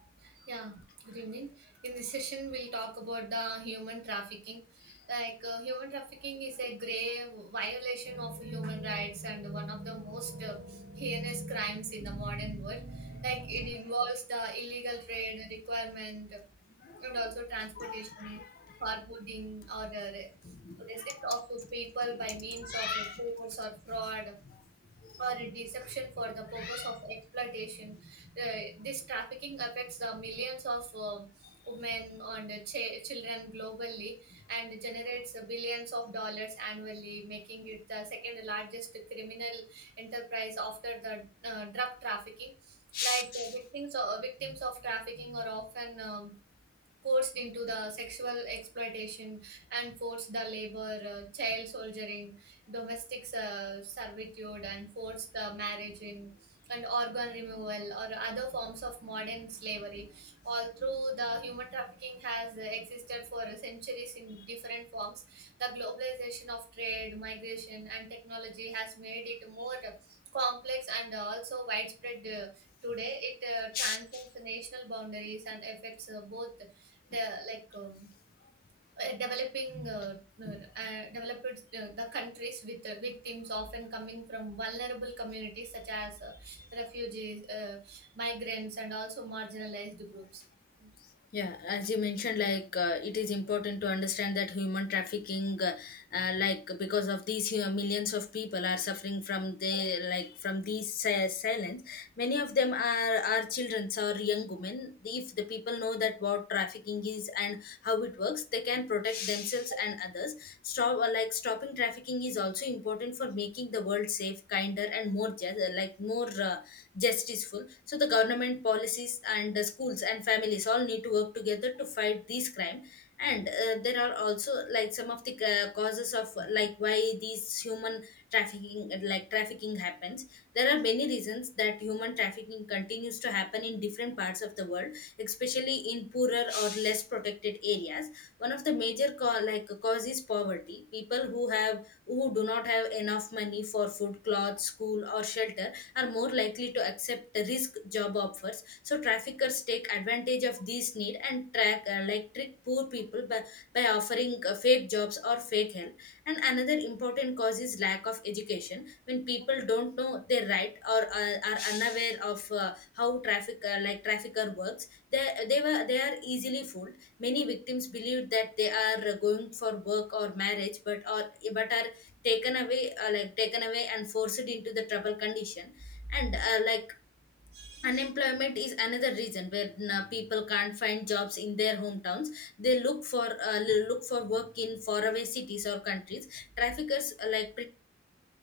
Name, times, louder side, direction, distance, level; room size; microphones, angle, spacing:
voice 1, 0.2-16.4 17.0-18.4 18.8-20.3 20.9-24.4 25.2-31.3 31.6-42.5 43.0-46.3 47.0-56.3 56.7-69.9 70.3-72.5 72.8-76.5 77.1-78.1 79.0-90.4 90.8-90.9 109.7-109.8 177.5-178.1, right 2 dB, 55° right, 0.8 m, -38 dB
sound 1, 8.0-13.7, right 1 dB, 90° right, 0.7 m, -42 dB
voice 2, 17.8-18.8 20.6-21.1 22.7-23.2 25.0-25.1 26.6-26.9 42.9-43.2 73.8-74.0 91.3-164.8 165.1-166.9 167.2-171.9 172.2-175.7 176.1-176.8 177.8-187.6, left 5 dB, 50° left, 0.4 m, -32 dB
3.6 x 3.2 x 3.0 m
head